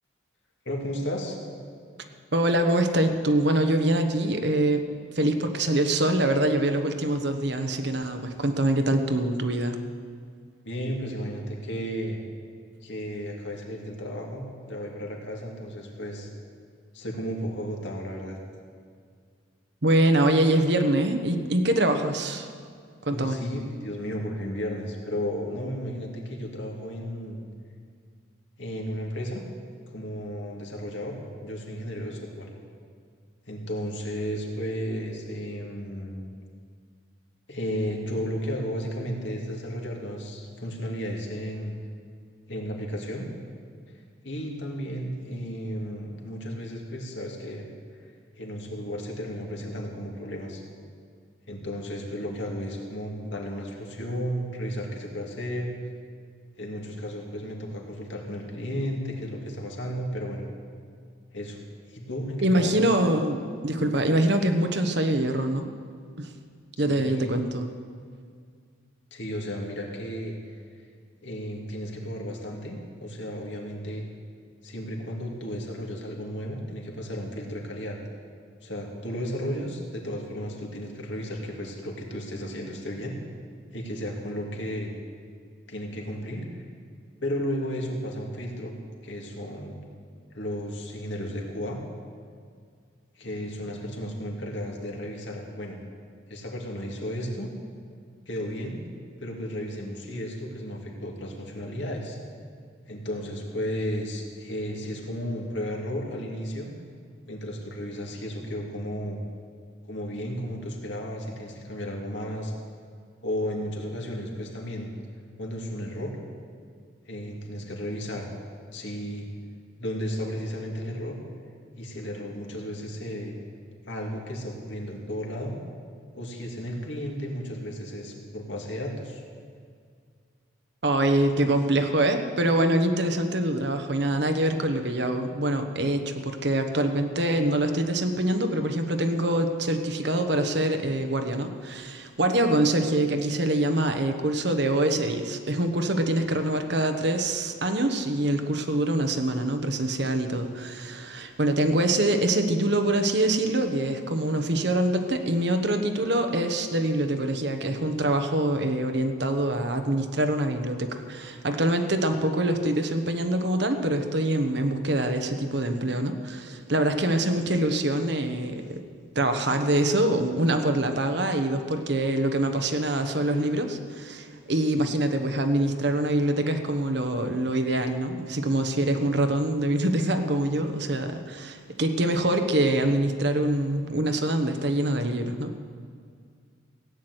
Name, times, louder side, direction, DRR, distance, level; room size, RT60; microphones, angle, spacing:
voice 1, 0.7-1.4 10.6-12.2 12.8-16.3 16.9-18.4 23.1-27.5 28.6-29.4 29.9-32.5 33.5-36.3 37.5-41.7 42.5-43.2 44.2-47.6 48.4-50.6 51.5-55.7 56.6-60.4 61.3-61.6 61.9-62.9 66.8-67.3 69.1-70.3 71.2-74.1 74.6-78.0 78.6-83.2 83.7-85.0 85.7-86.6 87.2-88.7 89.0-89.8 90.3-91.8 93.2-95.8 96.3-97.5 98.3-98.8 99.2-102.2 102.9-106.7 107.3-109.2 109.9-112.5 113.2-114.9 115.4-116.2 117.1-118.3 118.7-119.3 119.8-121.2 121.8-123.4 123.8-125.6 126.2-129.2, equal, 65° left, 0 dB, 2.4 m, -33 dB
voice 2, 2.3-4.8 5.1-9.8 19.8-22.5 23.0-23.4 62.4-63.4 63.6-65.7 66.2-66.3 66.8-67.7 130.8-168.8 169.1-185.6, right 1 dB, 55° right, 6 dB, 1.1 m, -24 dB
16.5 x 9.5 x 8.0 m, 2.1 s
head